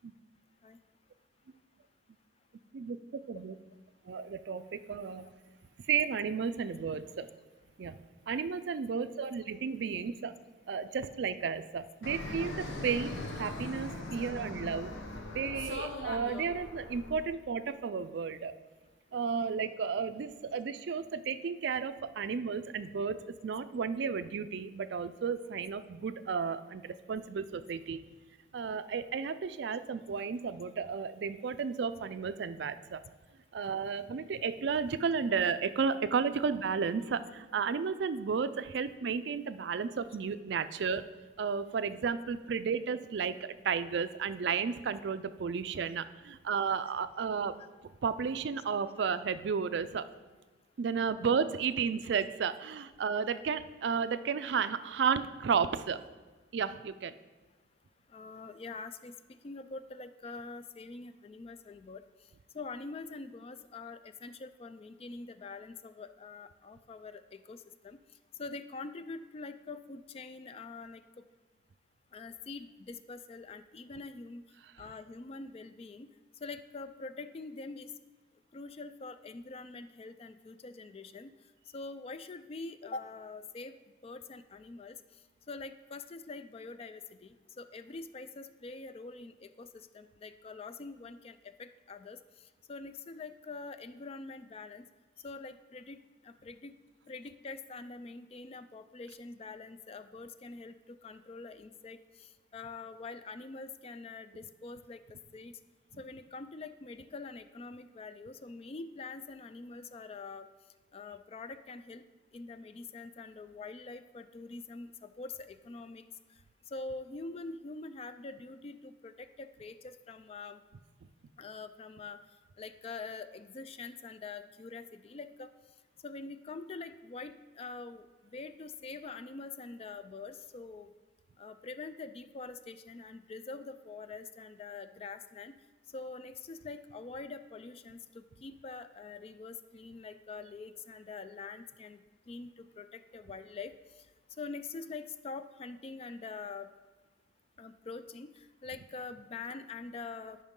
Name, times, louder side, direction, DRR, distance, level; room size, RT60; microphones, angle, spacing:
voice 1, 2.7-3.5 4.1-5.3 5.9-7.3 7.8-8.0 8.3-10.3 10.7-14.9 15.3-18.5 19.1-28.0 28.5-33.0 33.5-41.0 41.4-47.6 48.0-50.1 50.8-56.0 56.5-57.1, right 6 dB, 65° right, 13 dB, 0.4 m, -33 dB
Fixed-wing aircraft airplane, 12.0-17.2, left 2 dB, 85° left, 1.2 m, -40 dB
voice 2, 58.1-62.0 62.5-68.0 68.4-71.2 72.1-74.4 74.8-76.1 76.4-77.9 78.5-81.3 81.7-83.8 84.0-85.0 85.5-92.2 92.7-94.9 95.2-96.0 96.2-96.7 97.1-105.0 105.3-105.6 106.0-110.5 110.9-112.1 112.3-116.0 116.7-120.6 121.4-122.2 122.6-125.5 126.0-128.1 128.3-130.9 131.4-135.5 135.9-142.0 142.3-143.7 144.4-146.7 147.6-150.4, left 3 dB, 30° left, 11 dB, 0.3 m, -44 dB
13.0 x 5.4 x 3.7 m, 1.3 s
head